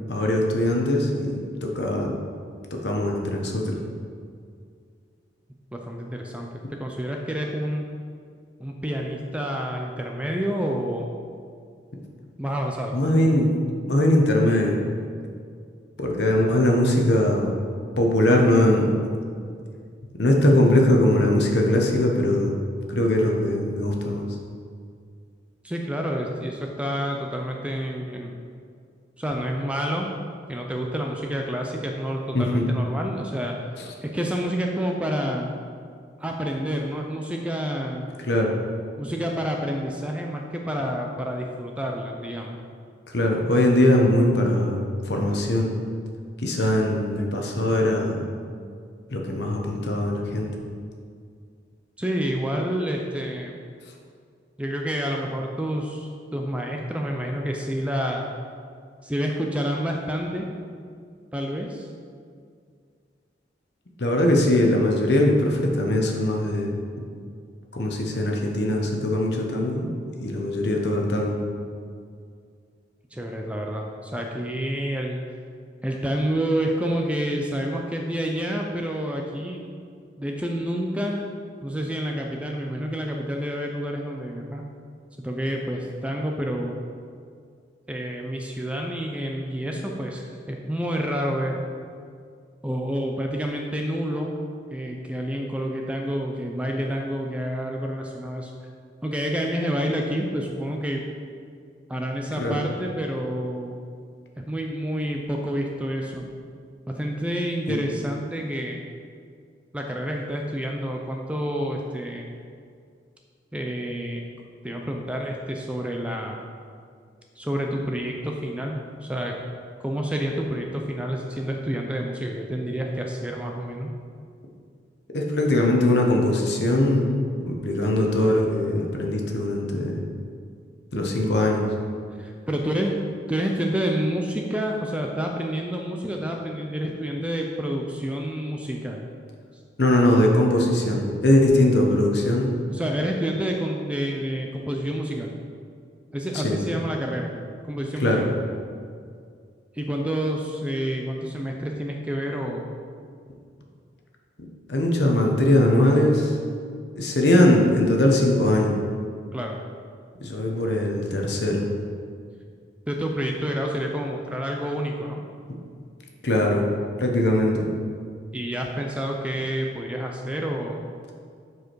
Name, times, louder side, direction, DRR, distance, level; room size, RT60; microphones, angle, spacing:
voice 1, 0.1-2.2 2.7-3.8 12.9-13.5 13.9-14.8 16.0-17.5 18.0-18.9 20.2-22.6 22.9-24.2 32.3-32.7 38.3-38.5 43.1-45.7 46.4-48.2 49.1-50.5 64.0-66.7 67.7-69.9 70.2-71.4 102.4-102.6 107.7-107.8 125.1-127.1 127.4-130.0 130.9-131.6 139.8-142.5 146.3-146.6 148.0-148.2 154.7-156.4 157.0-158.7 160.2-161.6 166.2-166.7 167.0-167.7, left 1 dB, 65° left, 1 dB, 1.0 m, -21 dB
voice 2, 5.7-7.9 8.6-11.1 12.4-13.0 25.6-28.4 29.2-30.1 30.5-33.5 34.0-35.5 36.2-38.1 39.0-42.6 52.0-53.5 54.6-58.3 59.0-60.5 61.3-61.9 73.1-75.2 75.8-79.6 80.2-81.2 81.6-84.6 85.2-86.7 87.9-91.7 92.6-94.4 94.7-98.5 99.0-101.0 101.9-103.7 104.4-106.3 106.9-108.8 109.7-112.3 113.5-114.2 114.6-116.4 117.4-119.3 119.8-123.9 132.2-133.0 133.3-139.1 142.7-145.3 146.1-147.3 147.7-148.3 149.7-152.7 159.3-159.6 162.9-165.2 168.3-170.8, equal, 5° right, 1 dB, 0.4 m, -28 dB
6.8 x 4.9 x 4.6 m, 2.2 s
head